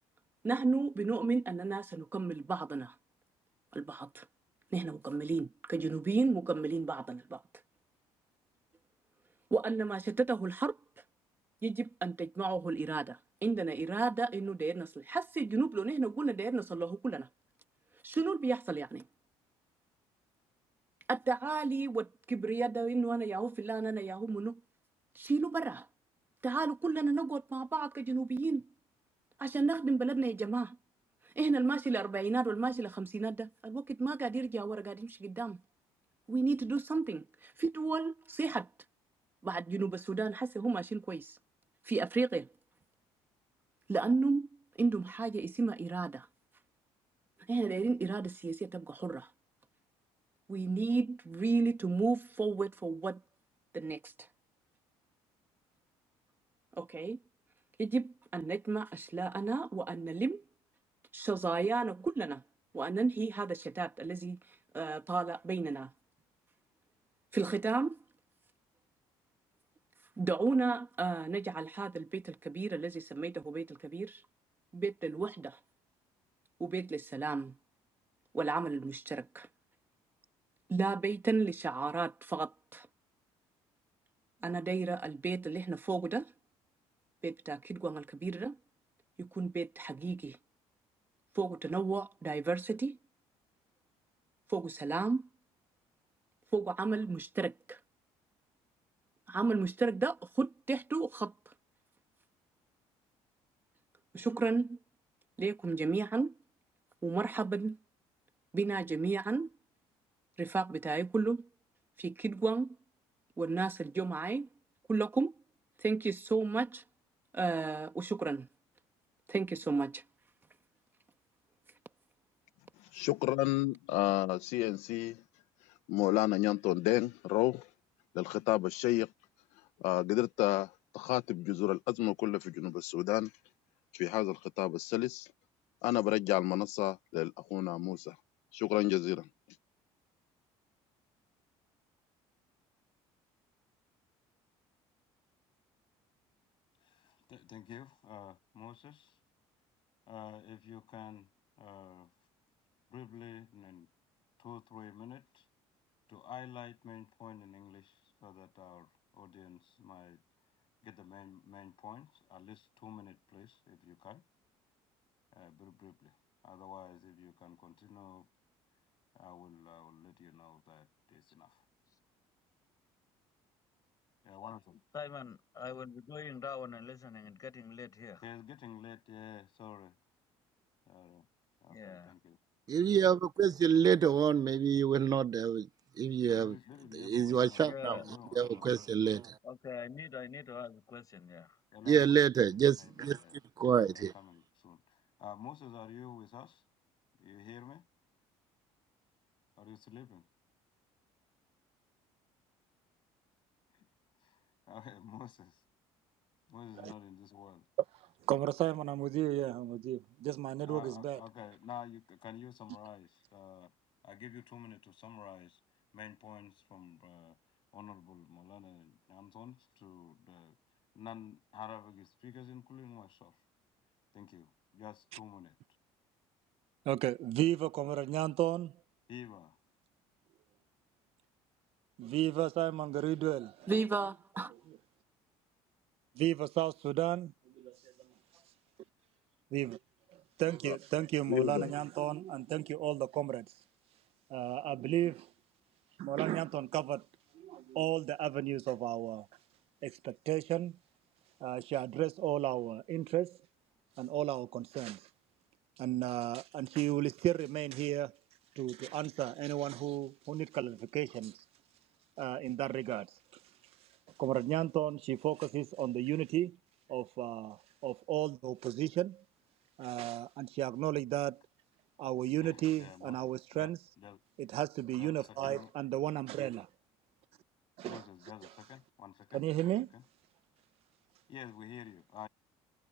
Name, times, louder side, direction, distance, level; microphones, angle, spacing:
voice 1, 0.4-2.9 3.7-4.3 4.7-7.4 9.5-10.8 11.6-17.3 18.0-19.0 21.1-24.6 25.1-25.9 26.4-28.6 29.4-30.8 31.2-35.6 36.3-38.7 39.4-41.4 41.8-42.5 43.9-44.5 44.8-46.3 47.5-49.3 50.5-53.2 53.7-54.3 56.8-57.2 57.8-60.4 61.1-62.4 62.7-65.9 67.3-68.0 70.2-74.2 74.7-75.6 76.6-77.6 78.3-79.5 80.7-82.9 84.4-86.3 87.2-88.6 89.2-90.4 91.3-93.0 94.5-95.3 96.5-97.8 99.3-101.3 104.1-104.8 105.4-106.3 107.0-107.8 108.5-109.5 110.4-111.5 112.0-112.7 113.4-114.5 114.9-115.3 115.8-116.8 117.3-118.5 119.3-120.0 233.7-234.5, right 4 dB, 20° right, 1.5 m, -33 dB
voice 2, 122.9-125.2 125.9-127.7 128.1-129.1 129.8-133.3 133.9-135.3 135.8-138.2 138.5-139.3 240.6-240.8 241.3-241.7, left 17 dB, 85° left, 1.2 m, -31 dB
voice 3, 146.8-149.2 150.1-151.3 151.6-152.1 152.9-153.9 154.4-155.5 156.1-160.2 160.8-164.2 165.3-166.2 166.4-168.3 169.1-171.6 174.2-174.8 178.2-180.0 180.9-181.3 181.6-182.4 186.4-189.2 191.7-192.2 192.7-193.4 193.6-196.6 197.2-197.9 199.6-200.3 203.7-203.9 204.2-204.4 204.7-205.6 206.5-207.6 210.7-213.7 214.0-215.6 215.9-217.4 217.7-220.6 220.9-223.4 224.1-225.6 229.1-229.6 272.1-274.2 275.0-275.7 277.8-280.0 281.3-282.3, left 10 dB, 50° left, 7.9 m, -51 dB
voice 4, 174.9-178.2 181.7-182.1 187.6-188.0 189.4-191.6, left 7 dB, 35° left, 5.3 m, -45 dB
voice 5, 182.7-185.7 186.0-186.6 186.9-188.0 188.3-189.3 191.9-193.2 193.6-194.1, right 8 dB, 35° right, 0.7 m, -28 dB
voice 6, 208.3-211.2 226.8-228.7 232.0-233.7 234.7-234.8 236.2-237.8 239.5-239.8 240.4-243.4 244.3-245.3 246.0-247.0 247.3-249.3 249.8-250.7 251.4-253.4 254.0-255.1 255.8-258.1 258.6-261.4 262.2-263.1 264.2-266.6 266.9-269.2 269.8-271.4 272.0-273.8 274.4-276.7 277.8-278.0 279.3-279.9, right 14 dB, 60° right, 1.1 m, -34 dB
cardioid pair, 135°, 11 cm